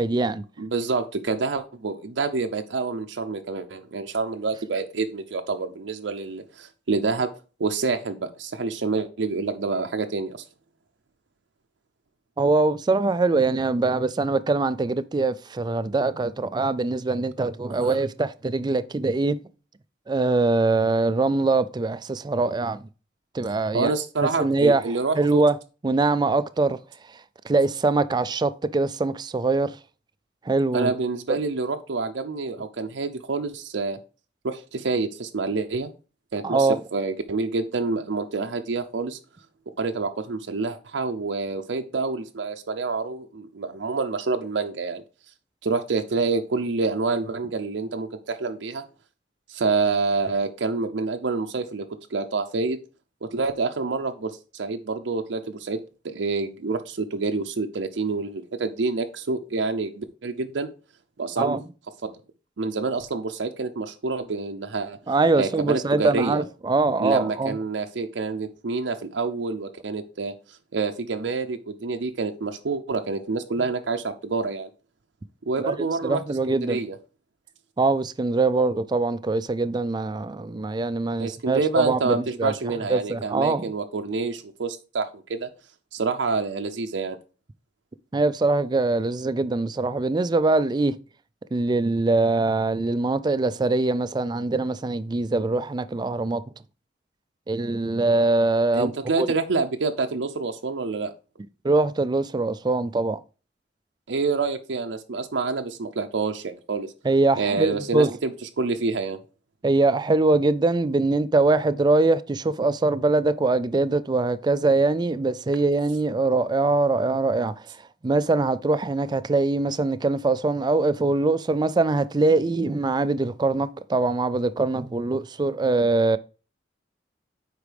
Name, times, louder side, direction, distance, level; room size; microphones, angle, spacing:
voice 1, 0.0-0.4 12.4-19.4 20.1-22.8 23.3-23.9 24.2-24.8 25.2-25.6 25.8-26.8 27.4-29.8 30.5-30.9 36.4-36.8 61.4-61.6 65.1-67.6 75.6-75.7 76.0-76.8 77.8-82.5 82.9-83.7 88.1-91.0 91.5-96.4 97.5-98.9 99.2-99.3 101.6-103.2 107.0-108.2 109.6-117.5 118.0-126.2, right 3 dB, 25° right, 0.4 m, -23 dB
voice 2, 0.6-7.3 7.6-10.4 17.8-18.0 23.7-25.4 30.7-34.0 34.4-35.9 36.3-39.2 39.8-45.0 45.6-48.8 49.5-51.8 52.1-52.8 53.2-55.8 56.0-60.7 61.2-61.6 62.0-62.1 62.6-65.0 65.4-66.4 67.0-70.3 70.7-74.7 75.5-77.0 81.2-85.5 85.9-87.2 98.7-101.1 104.1-106.9 107.4-109.2, right 4 dB, 85° right, 0.6 m, -27 dB
8.0 x 4.9 x 3.4 m
head